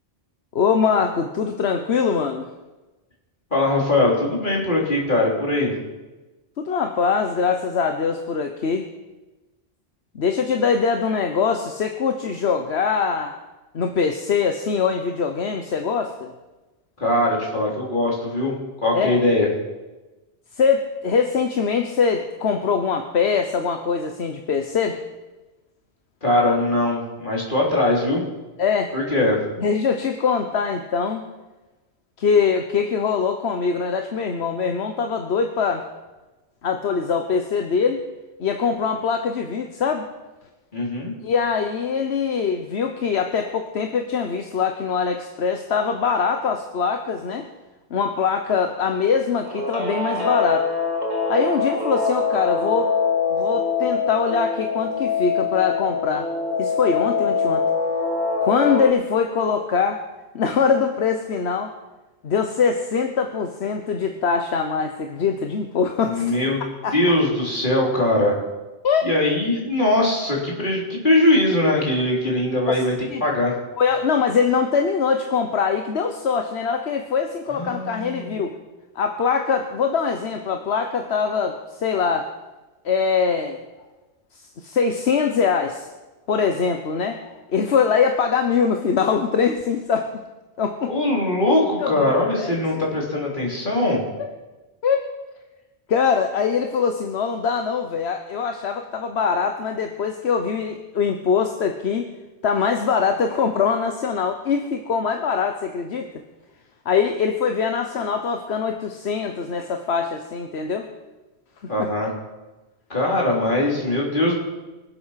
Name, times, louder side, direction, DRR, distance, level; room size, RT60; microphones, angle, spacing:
voice 1, 0.5-2.5 6.6-8.9 10.1-13.3 13.7-16.3 18.9-19.2 20.5-25.0 28.6-28.9 29.6-31.2 32.2-35.8 36.6-38.0 38.4-40.1 41.2-47.5 47.9-50.7 51.3-52.9 53.3-56.3 56.6-57.6 58.4-60.0 60.3-61.7 62.2-66.3 66.8-66.9 68.8-69.1 72.7-72.8 73.1-73.2 73.8-78.5 78.9-82.3 82.8-83.6 84.6-85.9 86.3-87.2 87.5-90.2 90.6-90.9 91.8-92.5 94.8-95.0 95.9-102.1 102.4-106.1 106.8-110.9 111.6-111.9, left 6 dB, 75° left, 5 dB, 1.2 m, -22 dB
voice 2, 3.5-5.7 17.0-19.5 26.2-28.2 28.9-29.4 40.7-41.1 66.0-66.6 66.9-68.4 69.0-73.5 77.5-78.4 90.8-94.0 111.7-112.1 112.9-114.3, left 1 dB, 50° left, -2 dB, 3.8 m, -21 dB
Guitar, 49.4-58.9, left 5 dB, 40° right, 2.0 m, -23 dB
24.0 x 8.1 x 5.8 m, 1.1 s
omnidirectional pair, 1.1 m